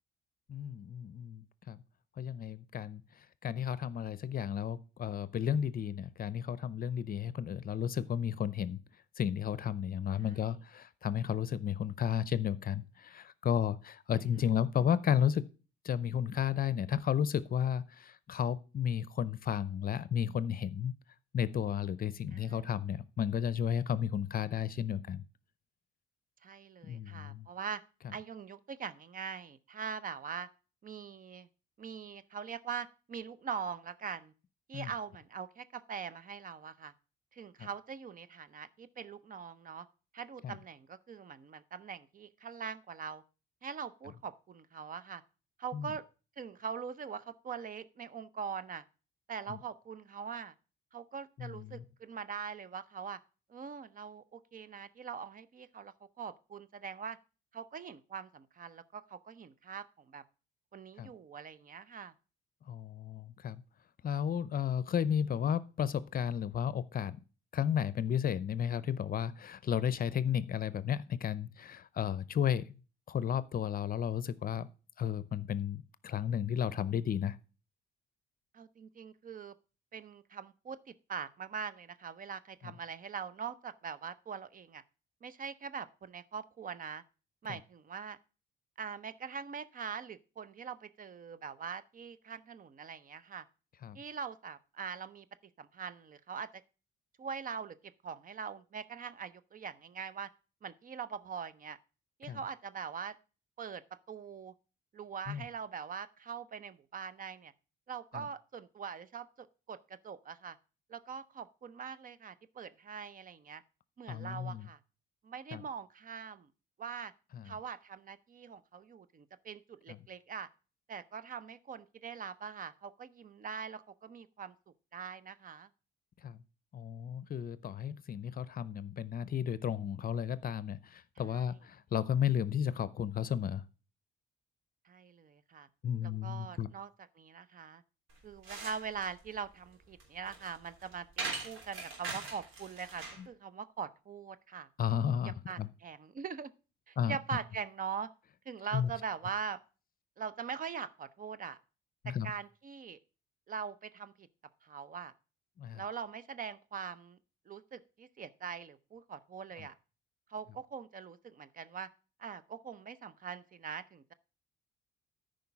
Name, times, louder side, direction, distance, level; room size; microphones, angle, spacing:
voice 1, 0.5-1.8 2.2-8.8 9.2-15.4 15.8-20.9 21.3-25.2 26.8-27.5 34.7-34.9 37.6-37.7 40.4-40.6 45.7-45.9 49.5-49.6 51.4-51.8 61.0-61.1 62.7-63.6 64.0-67.2 67.5-72.8 73.1-74.7 75.0-77.4 82.6-82.7 87.5-87.6 93.8-94.0 102.3-102.4 105.3-105.4 108.1-108.3 114.1-114.7 115.5-115.6 117.3-117.5 119.9-120.0 126.2-126.4 126.7-133.6 135.8-136.7 144.8-145.7 147.0-147.2 148.7-148.9 152.0-152.3 155.6-155.8 159.6-159.7, left 9 dB, 45° left, 0.6 m, -33 dB
voice 2, 22.3-22.7 26.4-27.8 28.1-30.5 30.8-31.5 31.8-34.3 34.7-36.9 37.3-39.9 40.1-43.2 43.6-45.2 45.6-46.0 46.4-48.8 49.3-50.5 50.9-53.2 53.5-57.2 57.5-60.2 60.7-62.1 78.5-79.5 79.9-84.8 85.2-87.0 87.4-88.2 88.8-93.4 93.9-95.3 95.6-96.5 97.2-97.8 98.0-100.3 100.6-101.8 102.2-103.2 103.6-104.5 104.9-107.5 107.9-110.6 110.9-113.6 114.0-114.8 115.2-116.5 116.8-117.1 117.4-120.5 120.9-124.5 124.9-125.7 131.3-131.5 134.8-135.7 136.0-136.9 137.2-137.8 138.2-144.7 145.5-146.5 146.9-148.1 148.5-149.6 150.2-151.6 152.0-153.0 153.5-154.3 154.6-155.1 155.7-157.2 157.5-159.7 160.3-161.9 162.2-164.1, right 6 dB, 45° right, 0.7 m, -42 dB
sound 1, 138.1-143.3, right 4 dB, 80° right, 3.2 m, -42 dB
9.4 x 5.1 x 5.7 m
cardioid pair, 90°, 20 cm